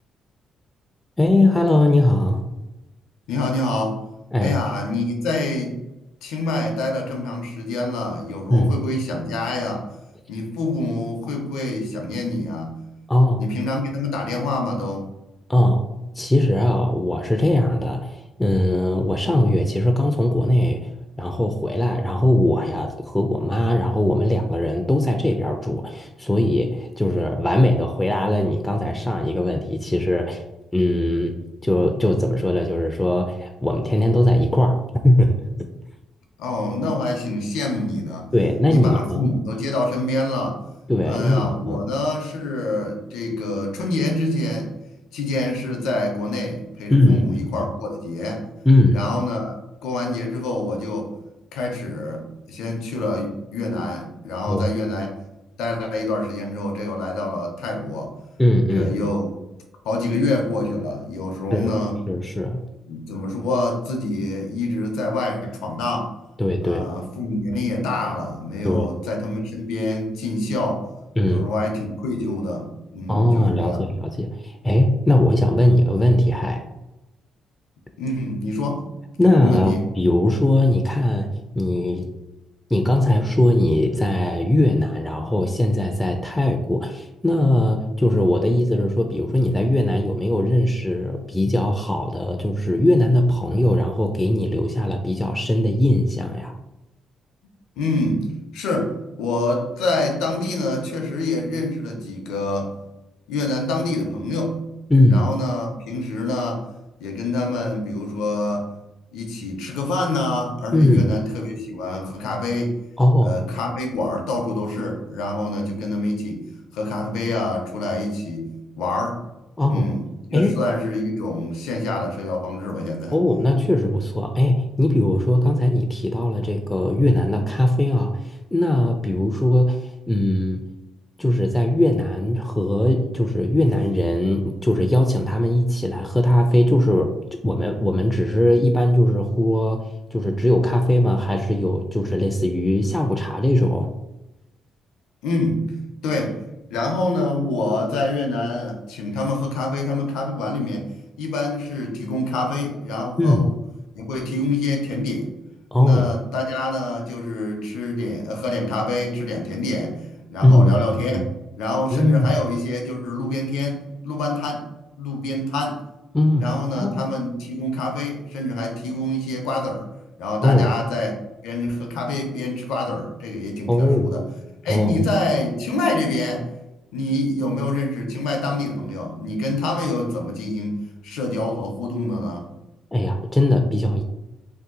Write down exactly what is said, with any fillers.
哎，Hello，你好。你好，你好。哎哎，呀，你在清迈待了这么长时间了，有时候会不嗯，会想家呀？你父母会不会想念你呀？你哦，平常给他们打电话吗？都？哦，其实啊，我是这样的，嗯，我上个月其实刚从国内然后回来，然后我呀和我妈，然后我们两个人都在这边儿住，所以就是完美的回答了你刚才上一个问题。其实，嗯，就就怎么说呢？就是说我们天天都在一块儿。哦，那我还挺羡慕你的，对，那你把父你呢？母都接到身边了。对，那哎呀，我你呢？呢是这个春节之前期间是在国内陪着父母一块嗯儿过的节，然后嗯呢，过完节之后我就开始先去了越南，然后在越哦南待了一段时间之后，这又来到了泰国，嗯嗯嗯，这又好几个月过去了，有时候是呢。是是。怎么说，自己一直在外闯荡，对对啊，父母年龄也大了，没有对，在他们身边尽孝，有时候嗯，还挺愧疚的，嗯，就哦，了解是这样。了解。哎，那我想问你个问题还，嗯，你说什么问那题？比如说，你看你，你刚才说你在越南，然后现在在泰国，那就是我的意思是说，比如说你在越南有没有认识比较好的，就是越南的朋友，然后给你留下了比较深的印象呀？嗯，是我在当地呢，确实也认识了几个越南当地的朋友，然后嗯呢，平时呢也跟他们，比如说一起吃个饭呐，而且越南嗯，特别喜欢喝咖啡，呃，哦咖啡馆儿到处都是，然后呢就跟他们一起喝咖啡啊，出来一起玩儿，哦，嗯，这哎，算是一种线下的社交方式吧，现在。哦，那确实不错。哎，你比如说刚才你提到了这个越南的咖啡啊，那比如说，嗯，就是在越南和就是越南人，就是邀请他们一起来喝咖啡，就是我们我们只是一般就是喝，就是只有咖啡吗？还是有就是类似于下午茶这种？嗯，对。然后呢，我在越南请他们喝咖啡，他们咖啡馆里面一般是提供咖啡，然后嗯，也会提供一些甜点。那哦，大家呢，就是吃点，呃喝点咖啡，吃点甜点，然后聊聊天，嗯然后甚至还有一些就是路边天、路边摊、路边摊，然嗯，后呢，他哦们提供咖啡，甚至还提供一些瓜子儿，然后大家哦在边喝咖啡边吃瓜子儿，这个也挺特殊的。哦哎，你哦。在清迈这边，你有没有认识清迈当地的朋友？你跟他们又怎么进行社交和互动的呢？哎呀，真的比较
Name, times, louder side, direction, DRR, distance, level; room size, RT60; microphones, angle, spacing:
voice 1, 1.2-2.4 4.3-4.6 8.5-8.8 13.1-13.5 15.5-15.9 16.2-20.9 21.2-30.4 30.7-31.4 31.6-35.4 38.3-39.4 40.9-41.8 46.9-47.7 48.7-49.0 54.4-54.7 58.4-59.1 61.5-61.8 62.1-62.6 66.4-66.9 68.6-68.9 71.2-71.5 73.1-76.6 79.2-82.1 82.7-96.6 104.9-105.3 110.7-111.1 113.0-113.4 119.6-119.9 120.3-120.6 123.1-130.6 131.2-137.1 137.4-139.8 140.1-143.9 153.2-153.5 155.7-156.1 160.4-161.3 161.9-162.3 166.1-167.1 170.4-170.7 173.7-174.2 174.7-175.0 182.9-184.0, left 1 dB, 10° left, 4 dB, 0.3 m, -20 dB
voice 2, 3.3-4.0 4.4-5.8 6.2-9.9 10.3-12.8 13.4-15.1 36.4-38.3 38.7-40.6 41.0-44.7 45.1-48.5 48.9-51.1 51.5-55.2 55.6-58.1 58.7-59.3 59.8-62.0 62.9-66.1 66.6-70.9 71.3-73.8 78.0-78.9 79.2-79.8 97.8-98.3 98.5-102.7 103.3-104.6 105.1-106.6 107.0-108.7 109.1-112.7 113.2-116.5 116.7-119.2 119.7-120.1 120.3-123.2 145.2-145.7 146.0-146.4 146.7-150.9 151.2-153.5 153.9-155.3 155.8-160.0 160.3-161.2 161.6-164.6 165.0-165.8 166.4-169.9 170.2-171.1 171.4-174.2 174.6-176.5 176.9-182.5, left 2 dB, 90° left, 2 dB, 0.6 m, -26 dB
2.7 x 2.3 x 3.7 m, 0.96 s
cardioid pair, 90°, 0 cm